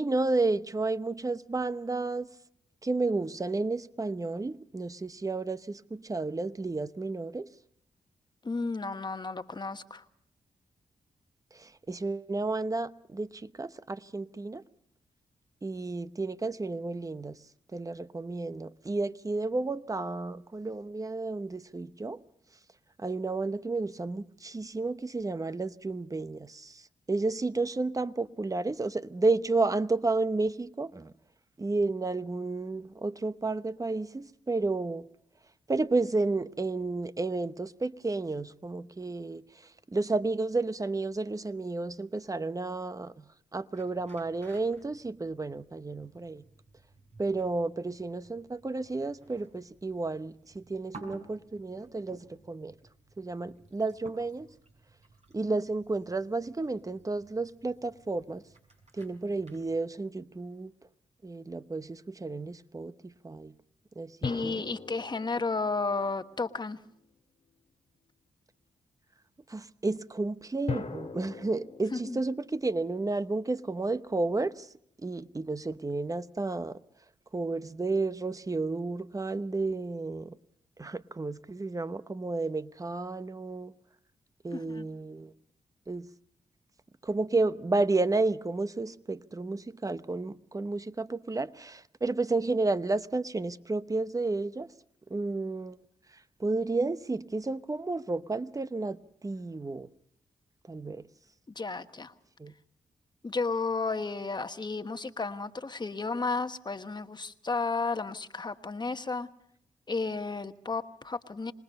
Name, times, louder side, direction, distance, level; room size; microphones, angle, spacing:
voice 1, 0.0-2.3 2.8-7.5 11.5-14.6 15.6-17.4 17.7-22.2 23.0-31.1 31.6-35.1 35.7-46.4 47.2-52.8 53.2-54.5 55.3-58.4 58.9-60.7 61.2-63.5 64.0-64.6 69.5-74.7 75.0-76.8 77.3-80.4 80.8-83.7 84.4-85.3 85.9-86.1 87.0-94.7 95.1-95.8 96.4-99.9 100.7-101.0 102.4-102.5, right 3 dB, 25° right, 0.9 m, -32 dB
voice 2, 8.4-10.0 64.2-66.8 71.9-72.2 84.5-84.9 101.5-102.1 103.2-109.3 109.9-111.5, left 3 dB, 35° left, 1.2 m, -33 dB
sound 1, 43.8-59.8, right 3 dB, 55° right, 6.2 m, -56 dB
sound 2, 64.2-67.1 70.7-74.0, left 5 dB, 50° left, 1.9 m, -42 dB
26.5 x 20.0 x 5.5 m
supercardioid pair, 50°, 13 cm